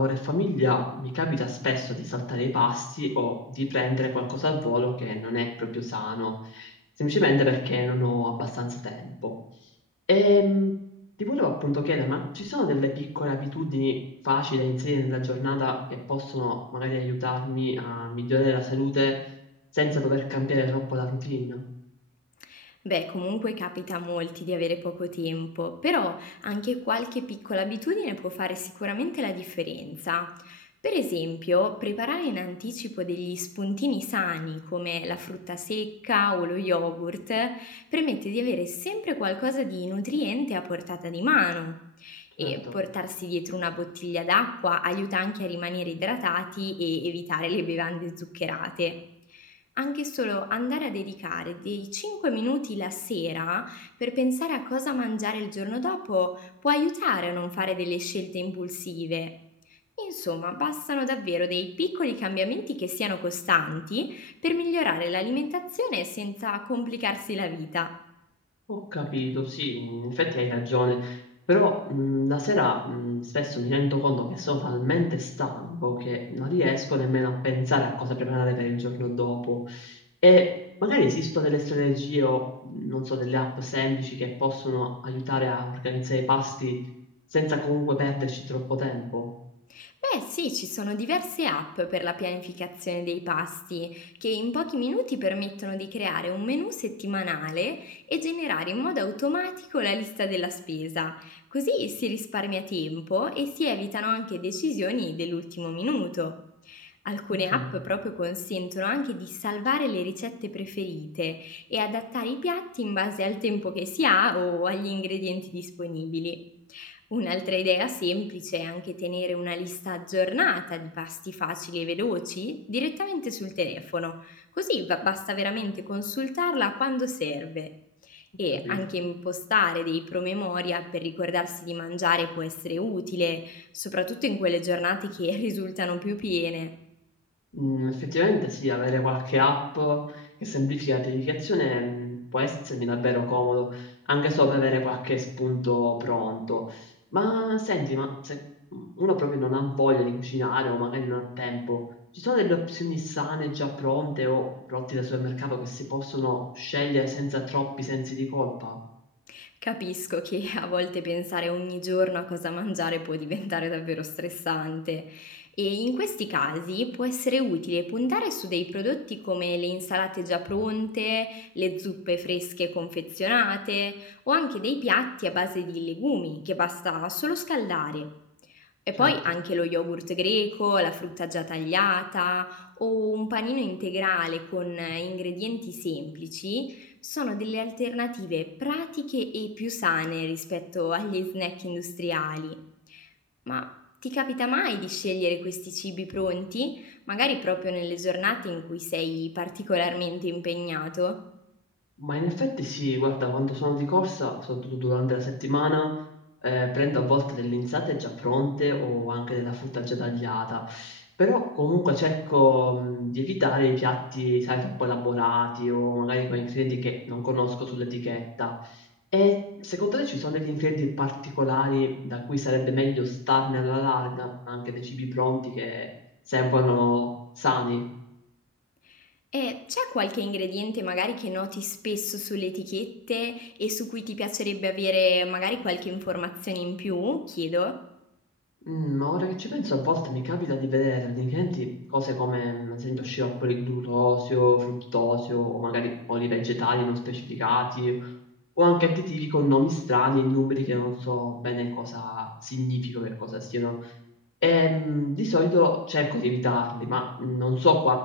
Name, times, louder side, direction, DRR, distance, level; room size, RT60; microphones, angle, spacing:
voice 1, 0.0-6.7 7.0-9.4 10.1-10.8 11.2-14.0 14.2-19.1 19.7-21.6 42.4-42.8 68.7-71.2 71.5-80.5 80.8-86.8 87.3-89.3 107.5-107.6 128.6-128.8 137.5-146.8 147.1-148.4 148.7-151.8 152.1-158.8 179.0-179.1 202.0-205.9 206.4-218.8 219.1-225.9 226.3-227.1 227.4-227.8 238.7-248.1 248.6-253.9 254.4-258.0, left 2 dB, 80° left, 1 dB, 1.0 m, -26 dB
voice 2, 22.5-41.7 42.0-48.9 49.3-59.3 60.0-67.9 89.7-106.3 106.7-116.4 116.7-127.7 128.1-136.7 159.3-178.1 178.9-192.5 192.9-193.1 193.5-193.7 194.0-201.2 229.3-237.7, left 4 dB, 45° left, 9 dB, 0.6 m, -28 dB
9.6 x 3.3 x 5.5 m, 0.82 s
head